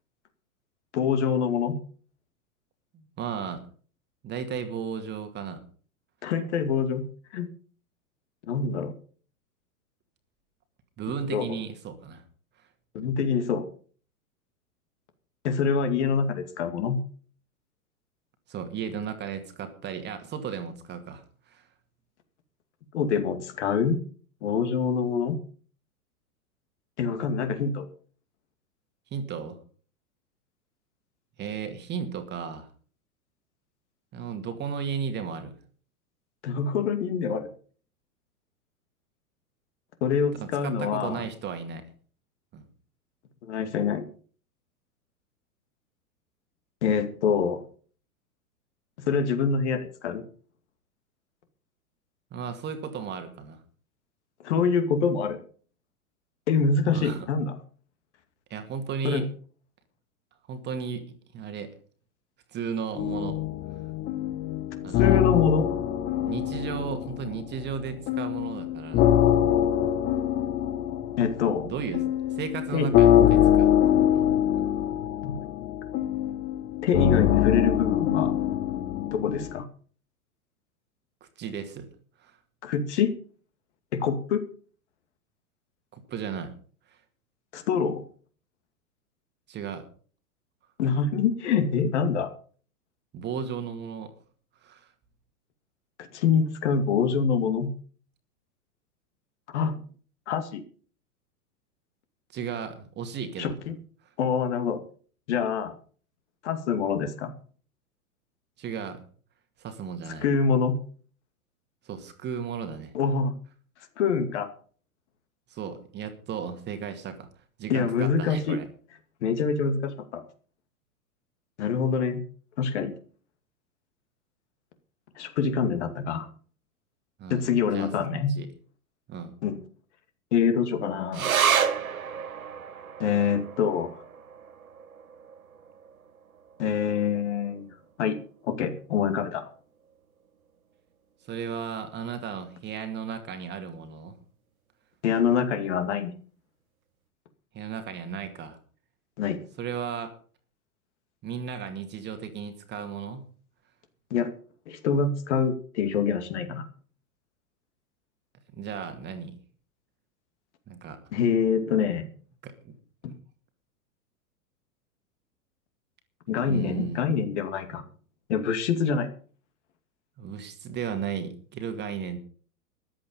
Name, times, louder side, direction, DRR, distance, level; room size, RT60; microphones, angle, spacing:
voice 1, 0.9-1.8 6.2-7.0 7.3-7.5 8.5-8.9 11.3-11.5 12.9-13.7 15.4-17.0 22.9-24.0 24.4-25.4 27.0-27.9 36.4-37.5 40.0-41.2 43.4-44.0 46.8-47.6 49.0-50.2 54.4-55.4 56.5-57.5 59.0-59.2 64.9-65.7 71.2-71.7 72.7-72.9 75.2-75.3 76.8-78.4 79.1-79.7 82.6-83.2 83.9-84.4 87.5-88.0 90.8-92.3 96.0-97.7 99.5-99.8 100.3-100.6 103.4-103.7 104.2-104.8 105.3-105.7 106.4-107.3 110.2-110.8 112.9-113.3 114.0-114.5 117.7-118.6 119.2-120.2 121.6-122.2 122.6-122.9 125.2-126.3 127.3-128.3 129.4-129.6 130.3-131.3 133.0-134.0 136.6-137.7 138.0-138.2 138.4-139.4 145.0-146.1 149.2-149.4 154.1-154.3 154.7-156.7 161.1-162.1 163.0-163.1 166.3-167.8 168.3-169.1, left 6 dB, 50° left, 8 dB, 2.4 m, -25 dB
voice 2, 2.9-3.6 4.2-5.6 11.0-12.2 18.5-21.7 29.1-29.6 31.4-32.7 34.1-35.5 40.3-41.8 42.5-42.7 52.3-53.6 56.9-57.3 58.5-59.3 60.5-61.7 62.5-63.4 64.8-65.2 66.3-69.0 71.6-72.0 72.4-73.7 74.1-74.3 81.4-81.9 82.2-82.4 85.9-86.5 86.9-87.0 89.5-89.9 93.1-94.1 94.6-94.9 102.3-103.5 108.6-109.0 109.6-110.2 111.9-112.9 115.5-117.3 117.6-118.6 127.2-127.5 127.7-127.9 128.4-128.5 129.1-129.3 141.2-144.2 147.5-148.6 149.6-150.1 151.2-153.3 158.5-159.4 160.7-161.0 162.4-162.8 166.5-167.0 170.2-172.2, right 7 dB, 20° right, 8 dB, 2.2 m, -35 dB
sound 1, 63.0-67.7 68.1-79.6, left 11 dB, 25° left, 0.9 m, -24 dB
sound 2, 131.1-137.9 138.2-138.3 138.7-139.3 139.9-140.0, right 7 dB, 65° right, 1.7 m, -31 dB
14.0 x 11.5 x 5.4 m, 0.43 s
figure-of-eight pair, 100°, 46 cm